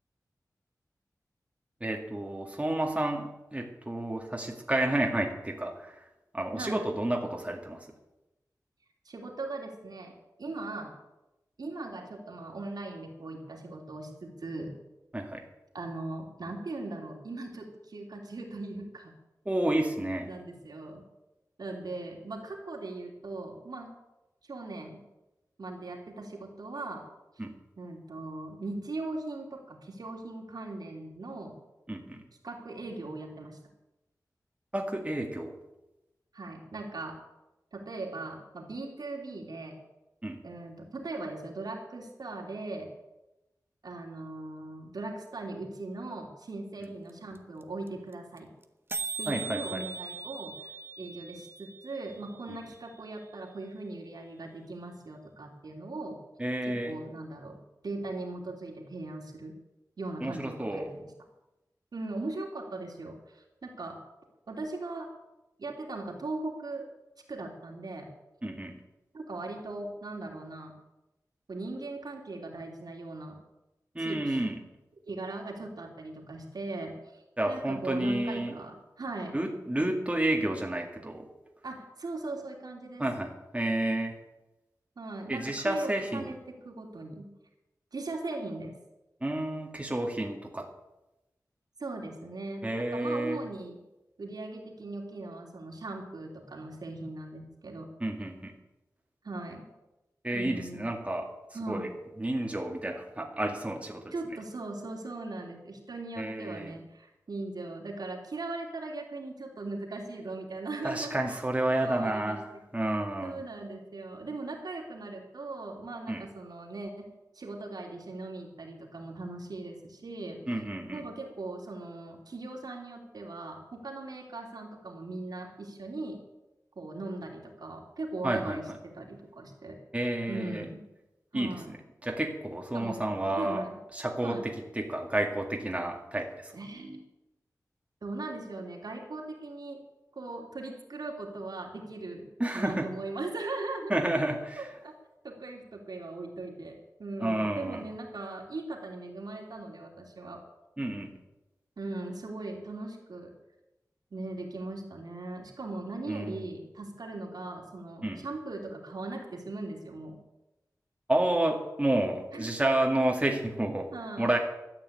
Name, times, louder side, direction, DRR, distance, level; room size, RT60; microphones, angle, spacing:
voice 1, 1.8-6.0 6.3-7.8 15.1-15.4 19.5-20.3 27.4-27.5 31.9-32.2 34.7-35.5 40.2-40.4 49.3-49.8 56.4-57.0 60.2-60.9 68.4-68.7 74.0-74.6 77.4-78.5 79.3-81.3 83.0-84.2 85.3-86.3 89.2-90.7 92.6-93.4 98.0-98.5 100.2-101.3 101.7-101.9 102.2-104.1 106.2-106.7 110.8-112.4 112.7-113.4 116.1-116.3 120.5-121.0 128.2-128.6 129.9-130.6 131.3-131.5 132.0-133.6 133.9-136.5 142.4-142.9 143.9-144.7 147.2-147.8 150.8-151.1 156.1-156.4 158.0-158.3 161.1-163.9 164.2-164.4, right 1 dB, 20° right, 1 dB, 2.1 m, -30 dB
voice 2, 9.0-10.1 10.4-10.9 11.6-14.7 15.7-19.1 20.3-21.0 21.6-23.9 24.5-25.0 25.6-27.0 27.8-31.5 32.4-33.6 36.3-37.2 37.7-39.8 40.4-42.9 43.8-48.5 49.2-50.7 51.0-56.2 56.6-57.6 57.8-59.5 60.0-61.0 61.9-64.0 64.5-65.1 65.6-66.8 67.3-68.1 69.1-70.7 71.5-73.4 74.0-74.4 75.1-79.4 81.6-83.0 85.0-87.3 87.9-88.7 91.8-93.8 94.2-97.9 99.2-99.7 100.3-100.9 101.5-101.9 104.1-111.4 111.7-112.6 113.2-120.4 120.9-126.2 126.7-129.8 130.3-130.9 131.3-131.7 132.7-133.7 134.2-134.4 136.5-137.0 138.0-139.8 140.1-143.9 144.8-144.9 145.2-150.4 151.8-153.3 154.1-160.2 162.3-162.5 163.9-164.3, right 2 dB, 75° right, 0 dB, 3.1 m, -39 dB
sound 1, 46.8-46.9 47.1-47.2 47.4-47.6 47.9-48.0 48.1-48.4 48.6-48.7 48.9-52.9, right 4 dB, 35° right, 1.2 m, -40 dB
13.5 x 8.9 x 8.6 m, 0.97 s
wide cardioid pair, 80°, 7 cm